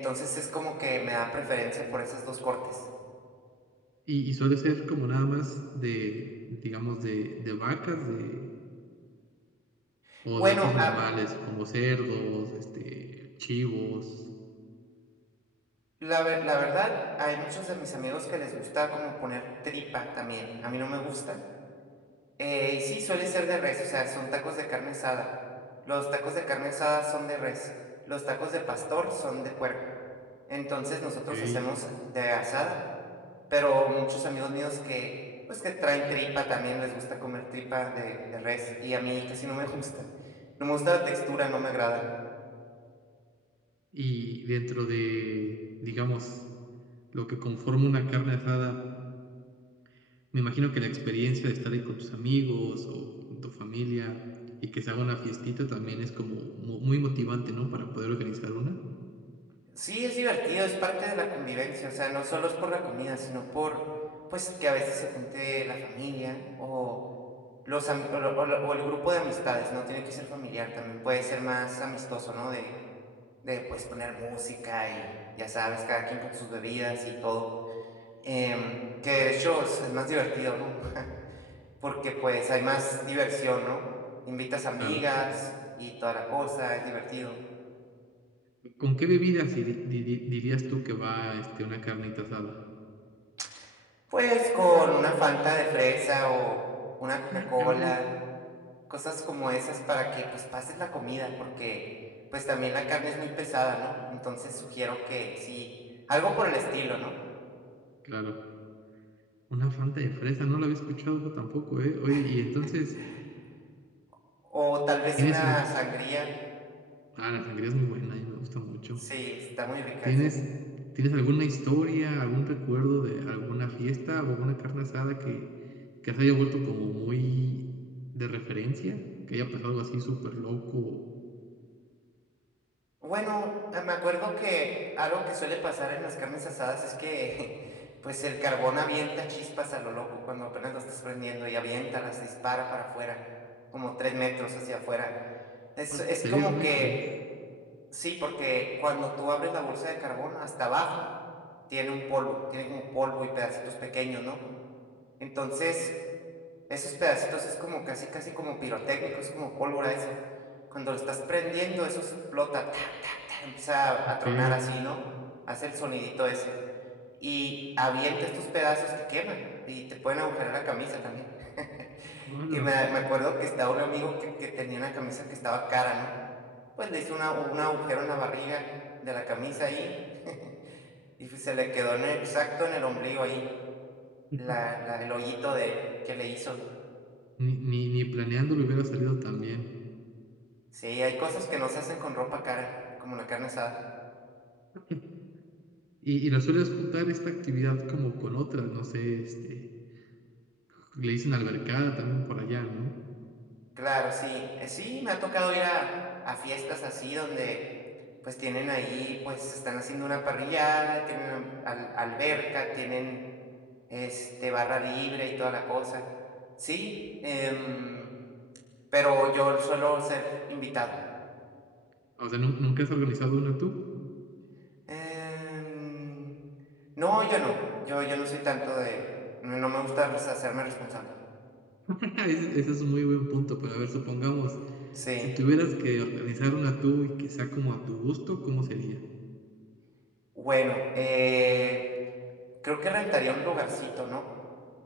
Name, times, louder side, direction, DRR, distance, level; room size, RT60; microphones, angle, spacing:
voice 1, 0.0-2.8 10.1-10.9 16.0-21.4 22.4-25.3 25.9-27.7 28.1-29.8 30.5-32.8 33.5-35.1 35.5-40.3 40.6-42.1 59.8-63.8 64.3-67.0 67.7-72.7 73.4-75.1 75.4-77.5 78.2-78.7 79.0-81.1 81.8-83.9 84.3-85.5 85.8-87.4 92.2-92.4 93.4-93.7 94.1-96.6 97.0-98.1 98.9-101.8 102.3-105.7 106.1-107.1 112.1-112.2 113.0-113.2 114.5-116.3 119.0-120.1 133.0-134.7 135.0-143.2 143.7-145.1 145.8-146.9 147.9-151.1 151.7-154.4 155.2-155.9 156.7-160.1 160.7-165.0 165.5-166.5 167.2-171.7 172.0-174.1 174.4-176.1 176.8-178.7 179.0-180.4 180.7-180.9 181.2-183.4 184.4-186.6 190.7-192.7 193.0-193.8 203.8-205.9 206.3-207.6 208.2-213.2 213.9-216.0 216.6-217.0 217.2-218.2 218.9-220.9 224.9-226.4 227.0-227.6 227.8-229.1 229.4-231.1 234.9-235.3 240.4-241.8 242.6-244.2, right 1 dB, 15° right, -1 dB, 3.6 m, -30 dB
voice 2, 4.1-8.5 10.2-14.2 31.3-31.6 43.9-45.5 45.8-46.4 47.1-48.8 50.3-54.2 54.6-58.8 84.8-85.0 88.8-92.6 97.3-97.9 108.0-108.4 109.5-112.9 115.2-115.6 117.1-119.0 120.0-120.4 120.9-125.5 126.0-127.6 128.1-129.0 129.3-131.0 145.9-147.0 164.2-164.6 172.3-172.7 184.3-184.6 187.4-189.6 194.9-195.0 196.0-199.6 200.7-202.9 222.2-223.7 231.9-234.5 234.8-234.9 235.2-239.0, right 2 dB, 60° right, 5 dB, 1.4 m, -29 dB
28.5 x 23.0 x 7.2 m, 2.1 s
head